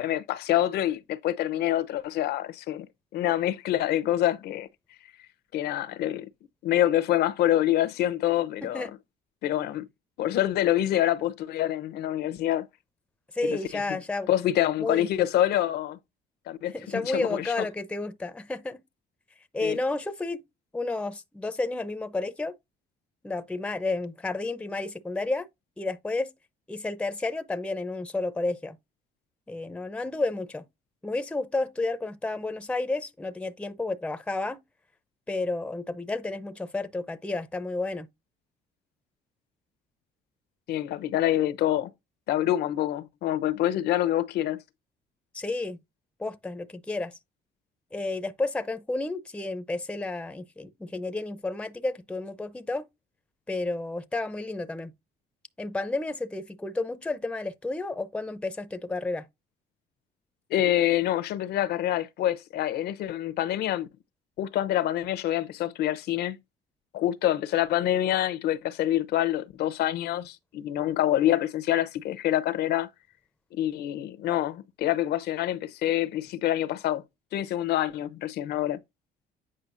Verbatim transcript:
me pasé a otro y después terminé en otro. O sea, es un, una mezcla de cosas que, que nada, medio que fue más por obligación todo, pero, pero bueno, por suerte lo hice y ahora puedo estudiar en, en la universidad. Sí, sí, ya, ya. ¿Vos fuiste a un muy, colegio solo o cambiaste ya mucho muy evocado a lo que te gusta? eh, sí. No, yo fui unos doce años al mismo colegio, la primaria, en jardín, primaria y secundaria, y después hice el terciario también en un solo colegio. Eh, no, no anduve mucho. Me hubiese gustado estudiar cuando estaba en Buenos Aires, no tenía tiempo porque trabajaba, pero en Capital tenés mucha oferta educativa, está muy bueno. Sí, en Capital hay de todo, te abruma un poco, como podés estudiar lo que vos quieras. Sí, postas, lo que quieras. Eh, y después acá en Junín sí empecé la ingen- ingeniería en informática, que estuve muy poquito, pero estaba muy lindo también. ¿En pandemia se te dificultó mucho el tema del estudio o cuándo empezaste tu carrera? Eh, no, yo empecé la carrera después. Eh, En ese, en pandemia, justo antes de la pandemia, yo había empezado a estudiar cine. Justo empezó la pandemia y tuve que hacer virtual lo- dos años y nunca volví a presencial, así que dejé la carrera. Y no, terapia ocupacional empecé principio del año pasado. Estoy en segundo año recién ahora.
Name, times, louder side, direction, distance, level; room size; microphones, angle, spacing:
voice 1, 0.0-2.9 3.1-4.7 5.5-6.3 6.6-8.9 9.4-9.9 10.2-12.7 13.4-13.6 14.3-16.0 16.5-17.5 19.6-19.8 40.7-41.9 42.3-44.6 60.5-63.9 64.4-66.4 66.9-72.9 73.6-77.0 77.3-78.8, left 12 dB, 75° left, 0.8 m, -26 dB
voice 2, 8.6-8.9 13.3-14.3 14.8-15.1 16.7-18.8 19.5-20.4 20.7-22.5 23.2-25.5 25.8-26.3 26.7-28.8 29.5-30.6 31.0-34.6 35.3-38.1 45.3-45.8 46.2-47.2 47.9-52.9 53.5-54.9 55.6-59.3, left 2 dB, 5° left, 0.6 m, -31 dB
8.7 x 5.1 x 2.5 m
cardioid pair, 110°, 17 cm